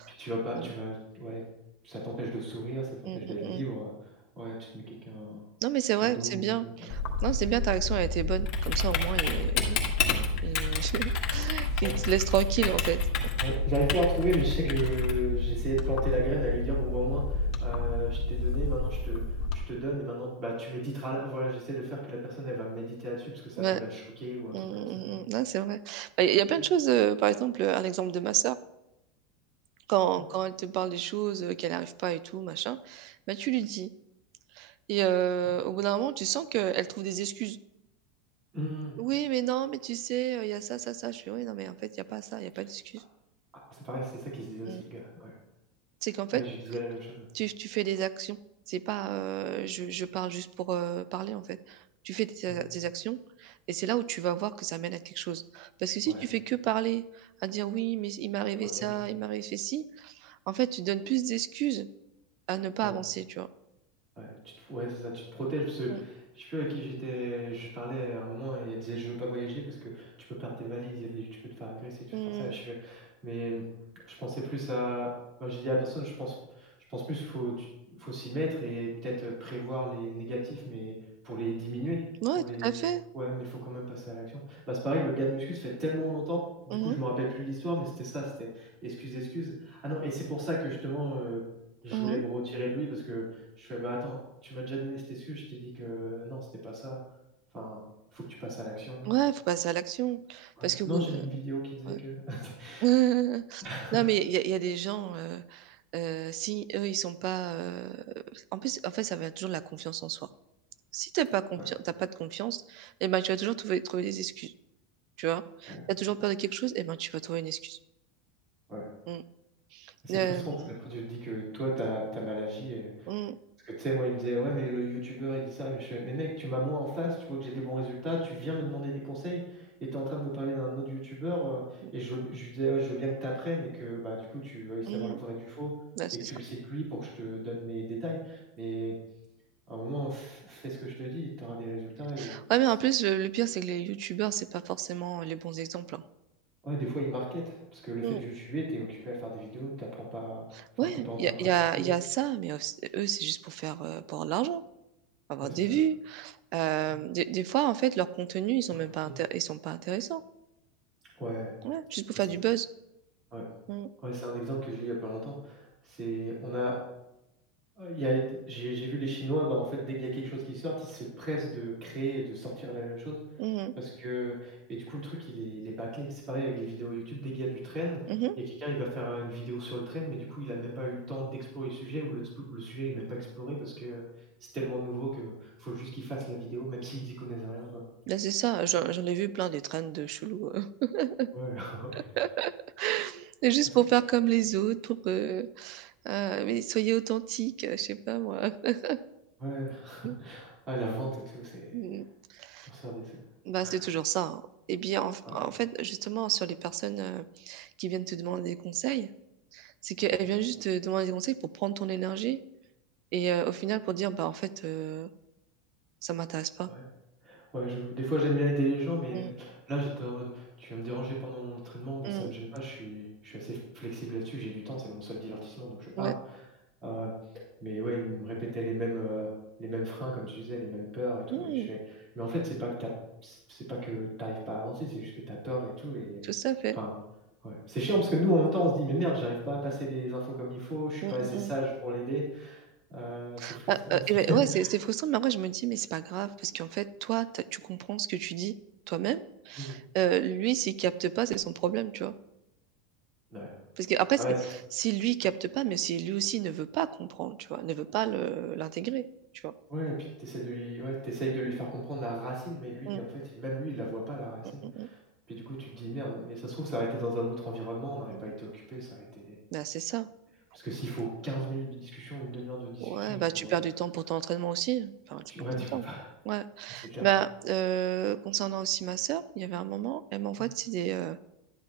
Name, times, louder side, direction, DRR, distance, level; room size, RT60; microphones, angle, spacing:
voice 1, 0.2-1.4 1.8-5.4 6.0-6.9 7.2-7.3 10.9-11.0 11.8-12.0 13.4-25.2 35.4-35.5 38.5-39.0 43.7-45.3 46.3-47.3 52.5-52.6 56.1-56.2 58.6-58.9 62.8-62.9 64.2-73.6 74.1-75.1 75.4-80.9 81.2-82.0 82.3-82.8 83.1-91.5 91.8-97.0 97.5-97.8 98.1-99.1 100.6-102.9 103.6-104.0 111.6-111.7 115.7-115.8 118.7-118.9 120.0-123.1 123.6-135.8 136.1-138.9 139.7-142.4 146.6-150.5 150.8-151.3 151.7-151.9 155.4-155.8 156.9-157.0 159.0-159.2 161.2-161.5 162.1-162.3 163.3-163.5 164.0-166.8 167.8-173.4 173.8-178.0 178.4-184.0 184.5-187.8 191.3-192.0 199.4-201.8 202.6-203.2 203.6-203.8 205.2-205.4 216.7-216.8 217.2-226.4 226.8-227.2 227.6-232.9 233.2-236.3 236.7-236.9 237.4-244.7 249.6-249.8 253.3-253.5 254.2-254.3 259.7-265.0 265.3-269.4 270.5-273.5 275.3-276.1 276.9-277.1 280.4-280.5, right 1 dB, 30° right, -5 dB, 3.9 m, -35 dB
voice 2, 3.0-3.6 5.6-9.8 10.4-13.0 23.6-23.8 24.5-28.6 29.9-33.9 34.5-37.6 39.0-43.0 44.7-44.8 46.0-46.4 47.3-48.4 48.7-61.9 62.5-63.5 65.9-66.0 72.1-72.6 82.2-83.0 86.7-87.0 91.9-92.2 99.1-101.4 101.9-102.0 102.8-103.6 103.9-108.0 108.3-110.2 110.9-114.5 115.2-117.8 119.1-119.2 119.7-120.7 123.1-123.4 131.8-131.9 134.9-135.2 136.0-136.3 142.2-146.0 148.0-148.2 150.8-154.6 155.3-160.2 161.6-162.7 163.7-163.9 173.4-173.7 178.1-178.4 188.1-191.3 192.2-199.0 200.0-200.1 201.7-202.0 202.3-202.7 203.4-204.4 204.7-209.1 209.5-212.4 213.1-215.1 216.0-216.7 219.1-219.3 222.0-222.3 226.0-226.1 231.3-231.7 236.2-236.8 241.0-241.5 243.4-248.5 248.9-249.2 249.5-252.1 253.8-254.2 254.7-259.0 259.3-259.5 262.9-263.0 264.6-264.9 268.1-268.3 269.5-270.1 272.8-275.2 275.7-275.8 276.3-281.2, right 13 dB, 50° right, 17 dB, 0.5 m, -30 dB
Typing, 6.9-19.6, left 3 dB, 45° left, 1.6 m, -29 dB
12.0 x 10.5 x 3.0 m, 0.88 s
supercardioid pair, 155°, 0 cm